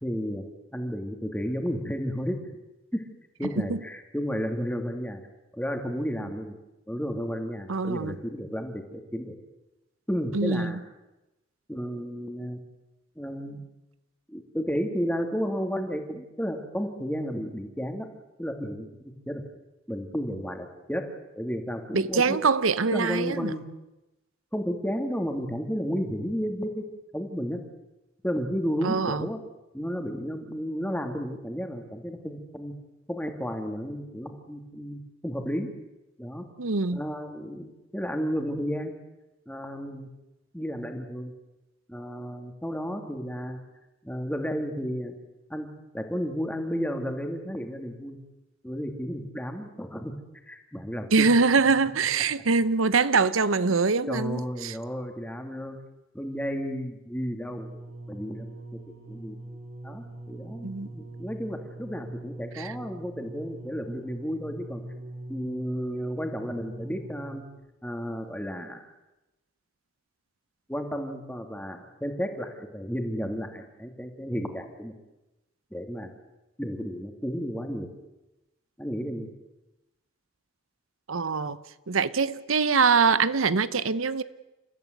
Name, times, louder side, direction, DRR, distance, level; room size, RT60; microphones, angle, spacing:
voice 1, 0.0-2.4 2.9-3.0 3.4-5.2 5.5-6.6 6.9-9.3 10.1-10.8 11.7-12.6 13.2-13.6 14.3-18.1 18.4-18.9 19.3-19.4 19.9-21.0 21.4-22.4 22.9-23.6 24.5-26.8 27.1-27.6 28.2-29.4 29.7-32.7 33.1-35.7 36.2-36.4 36.9-38.9 39.5-40.1 40.5-41.3 41.9-43.6 44.0-45.2 45.5-48.2 48.6-50.1 50.5-51.3 54.1-55.8 56.1-57.7 58.1-58.4 59.1-59.4 59.8-64.8 65.3-67.4 67.8-68.8 70.7-74.9 75.7-76.1 76.6-77.9 78.8-79.3, equal, 5° left, 4 dB, 2.6 m, -32 dB
voice 2, 7.7-8.2 10.3-10.8 21.9-23.5 28.8-29.3 36.6-37.0 51.1-54.8 60.6-60.9 62.6-62.7 81.1-81.6 81.9-84.2, right 4 dB, 90° right, 15 dB, 0.9 m, -24 dB
sound 1, 57.5-67.6 68.4-68.5, right 1 dB, 70° right, 5.9 m, -42 dB
29.0 x 15.0 x 9.4 m, 0.99 s
head